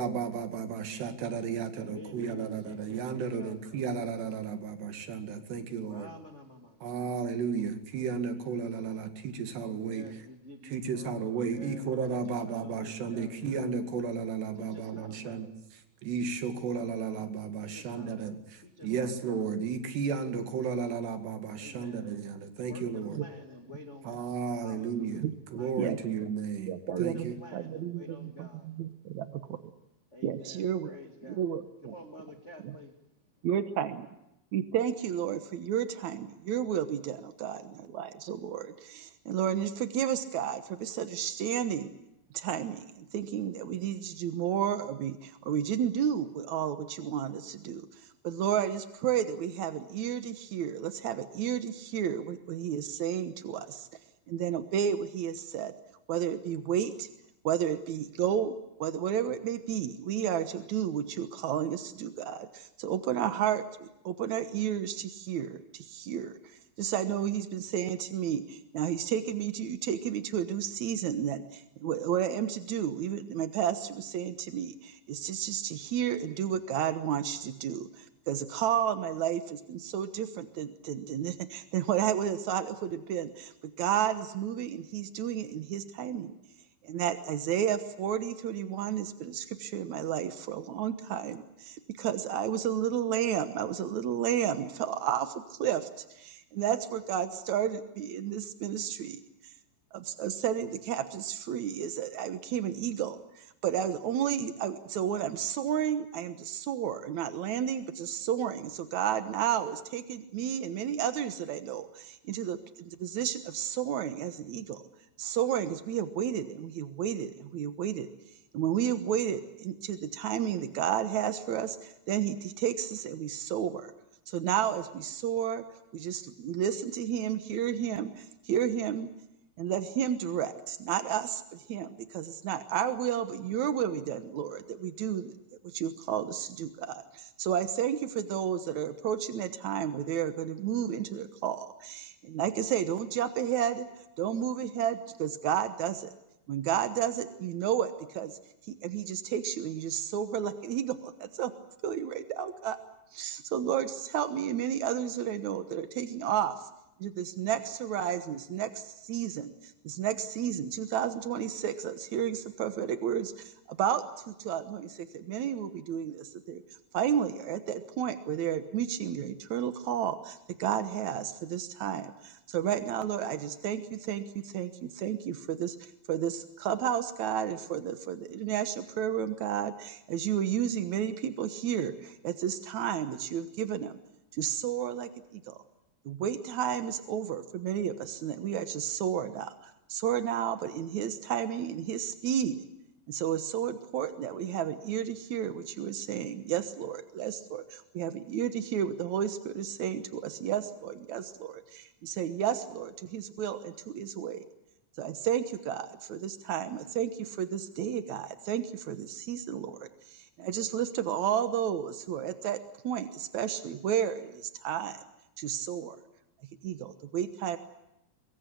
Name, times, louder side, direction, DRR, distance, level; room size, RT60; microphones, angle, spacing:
voice 1, 0.0-6.1 6.8-10.1 10.6-15.5 16.0-23.2 24.0-25.3 25.5-27.4, right 6 dB, 70° right, 7 dB, 4.2 m, -34 dB
voice 2, 1.9-3.8 5.8-7.7 9.8-13.4 14.5-15.4 17.5-19.4 21.6-22.2 22.6-26.0 26.8-28.7 30.1-31.4 31.8-32.9, left 2 dB, 65° left, 4 dB, 0.7 m, -50 dB
voice 3, 25.2-26.0 26.6-29.6 30.2-30.9 31.2-31.9 32.6-32.8 33.4-34.1 34.5-41.9 42.3-47.9 48.2-53.9 54.3-55.7 56.1-57.1 57.4-66.4 66.8-86.3 86.8-99.2 99.9-114.8 115.2-118.1 118.5-123.9 124.3-125.6 125.9-129.1 129.6-135.3 135.6-143.9 144.2-146.1 146.5-148.4 148.7-151.5 151.8-152.8 153.1-156.6 157.0-159.5 159.8-166.6 166.9-175.8 176.1-184.0 184.3-185.6 186.1-192.6 193.1-204.4 205.0-212.6 212.8-215.0 215.4-216.0 216.6-217.6, right 10 dB, 85° right, 10 dB, 1.6 m, -32 dB
25.0 x 22.5 x 8.4 m, 0.84 s
omnidirectional pair, 5.2 m